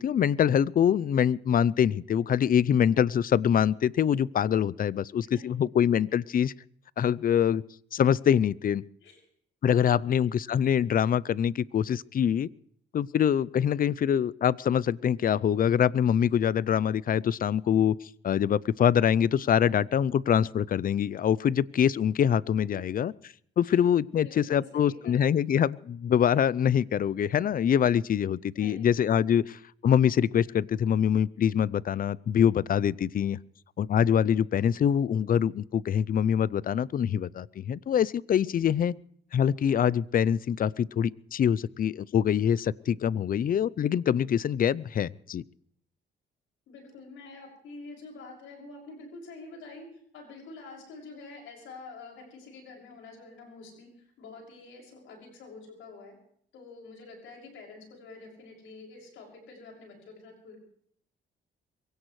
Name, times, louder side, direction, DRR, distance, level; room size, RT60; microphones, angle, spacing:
voice 1, 0.0-6.5 7.0-7.6 7.9-8.8 9.6-12.5 12.9-23.1 23.6-33.4 33.8-38.9 39.3-45.4, left 9 dB, 45° left, 22 dB, 0.5 m, -24 dB
voice 2, 24.2-25.2 28.6-28.8 46.7-49.9 50.1-53.9 54.2-56.1 56.5-60.6, left 3 dB, 85° left, 0 dB, 6.4 m, -47 dB
23.5 x 16.5 x 3.2 m, 0.65 s
cardioid pair, 90°, 20 cm